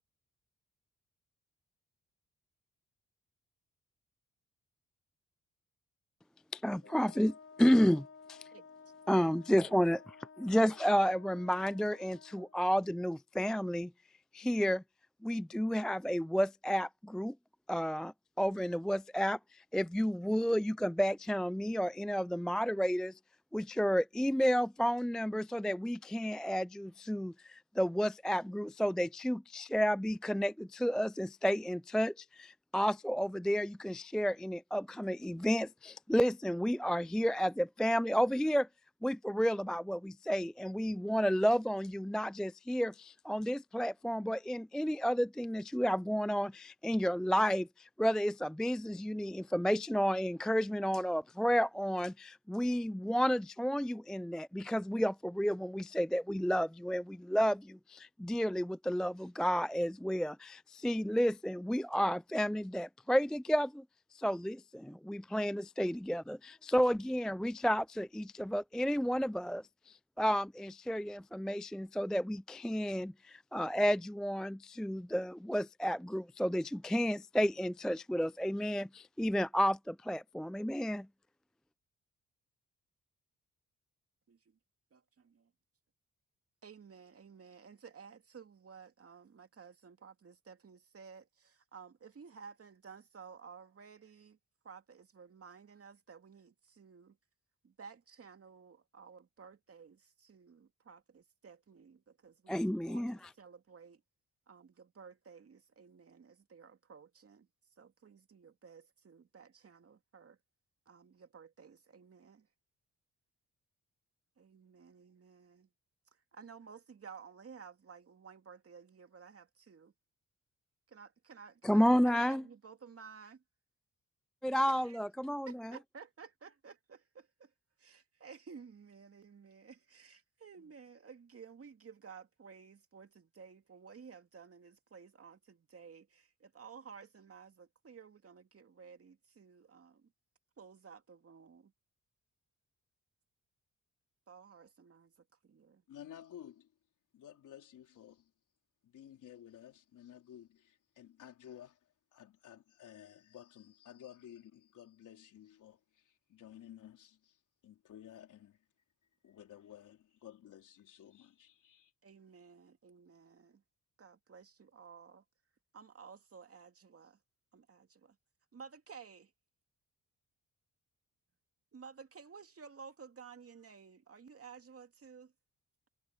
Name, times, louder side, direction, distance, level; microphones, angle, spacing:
voice 1, 6.5-8.4 9.1-13.9 14.3-14.8 15.2-17.3 17.7-23.1 23.5-38.7 39.0-63.8 64.1-81.1 102.5-103.2 121.6-122.4 124.4-125.7, equal, ahead, 0.3 m, -31 dB
Wind instrument woodwind instrument, 6.8-12.5, left 5 dB, 45° left, 7.7 m, -54 dB
voice 2, 84.3-84.6 84.9-85.5 86.6-94.4 94.6-97.2 97.6-104.0 104.5-107.5 107.8-110.4 110.9-112.5 114.4-115.7 116.3-119.9 120.9-123.4 124.7-125.0 125.5-127.5 127.8-140.1 140.6-141.7 144.3-145.1 145.4-145.8 162.0-163.6 164.0-165.2 165.7-167.2 167.5-168.2 168.5-169.3 171.7-175.3, right 6 dB, 50° right, 2.4 m, -54 dB
voice 3, 145.9-146.7 147.1-148.3 148.8-151.8 152.1-157.4 157.6-158.6 159.2-161.9, left 11 dB, 80° left, 3.8 m, -54 dB
supercardioid pair, 60°, 30 cm